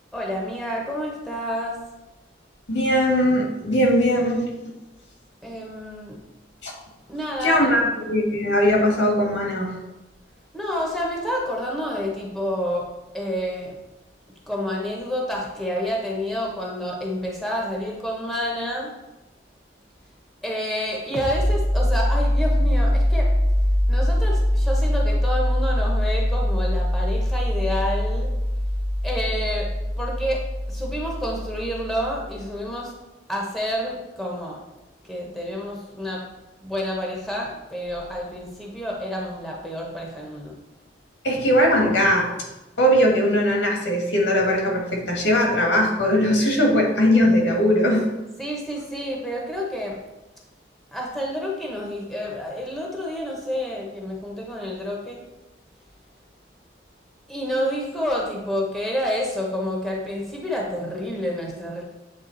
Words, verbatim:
Hola amiga, ¿cómo estás? Bien, bien, bien. Em, ¿Qué Nada, onda que había pasado con Mana? no, o sea, me estaba acordando de tipo, eh, como anécdotas que había tenido cuando empezaba a salir con Mana. Eh, y a veces, o sea, ay Dios mío, es que nosotros, yo siento que todo el mundo nos ve como la pareja ideal, eh, porque supimos construirlo y supimos hacer como que tenemos una buena pareja, pero al principio éramos la peor pareja del mundo. Es que igual acá, obvio que uno no nace siendo la pareja perfecta, lleva trabajo, lo suyo fue años de laburo. Sí, sí, sí, pero creo que hasta el Droque nos dice, el otro día no sé, que me junté con el Droque y nos dijo tipo que era eso, como que al principio era terrible nuestra relación.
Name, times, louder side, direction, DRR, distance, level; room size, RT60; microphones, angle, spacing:
voice 1, 0.1-1.8 5.4-6.2 7.1-7.7 10.5-12.9 13.1-13.8 14.5-18.9 20.4-23.3 23.9-28.3 29.0-29.7 30.0-32.9 33.3-34.6 35.0-36.2 36.6-40.5 48.4-50.0 50.9-55.2 57.3-61.8, equal, ahead, -2 dB, 1.0 m, -29 dB
voice 2, 2.7-4.4 6.6-6.7 7.4-9.7 41.2-42.3 42.8-48.0, equal, 80° left, 0 dB, 1.7 m, -20 dB
sound 1, 21.1-32.5, equal, 25° right, 0.9 m, -23 dB
8.1 x 3.6 x 4.0 m, 1.0 s
head